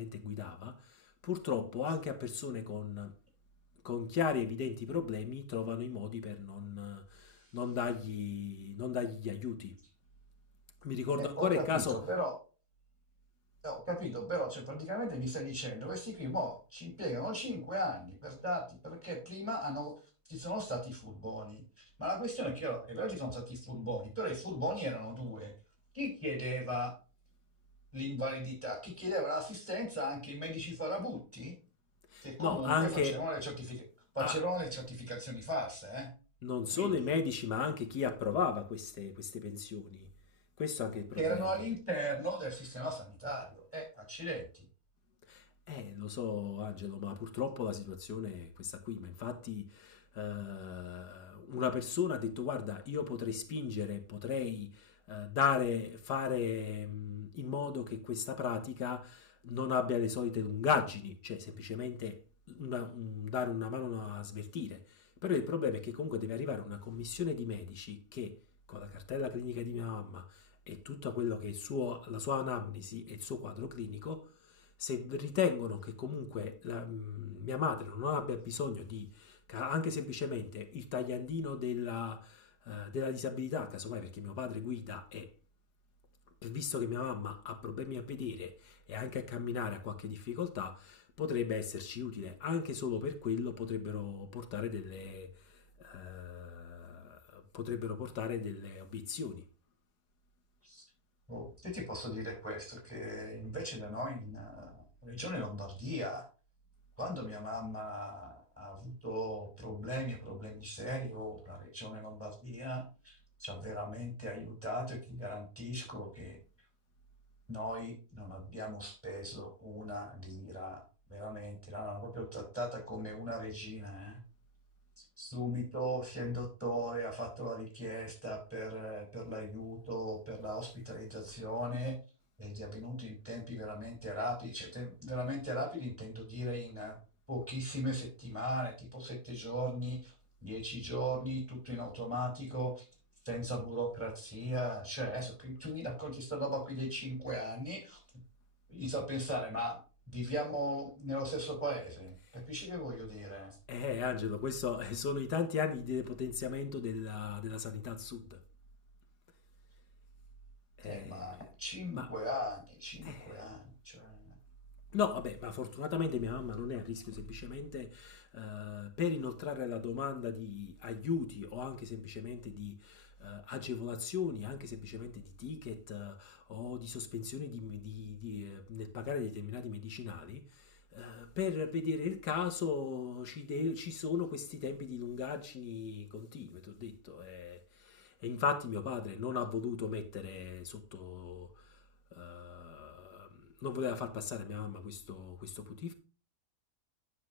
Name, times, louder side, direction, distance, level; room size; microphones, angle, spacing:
voice 1, 0.0-3.2 3.9-9.8 10.8-12.0 32.1-33.2 34.2-34.4 36.4-40.1 40.6-41.6 45.3-62.2 62.5-68.4 68.7-85.3 86.4-99.5 153.7-158.4 160.8-161.4 161.9-162.1 163.0-163.4 164.9-191.8 192.1-195.9, left 6 dB, 85° left, 1.7 m, -37 dB
voice 2, 11.4-12.3 13.6-20.0 20.3-25.5 25.9-26.9 27.9-31.6 32.2-33.8 34.1-36.1 36.7-36.9 41.2-44.6 100.6-100.9 101.3-106.3 107.0-116.4 117.5-120.8 121.1-124.2 125.0-132.0 132.4-137.0 137.3-140.1 140.4-142.8 143.2-148.0 148.7-149.8 150.1-153.6 160.8-164.3, equal, 10° right, 5.3 m, -38 dB
9.9 x 7.4 x 3.1 m
omnidirectional pair, 1.7 m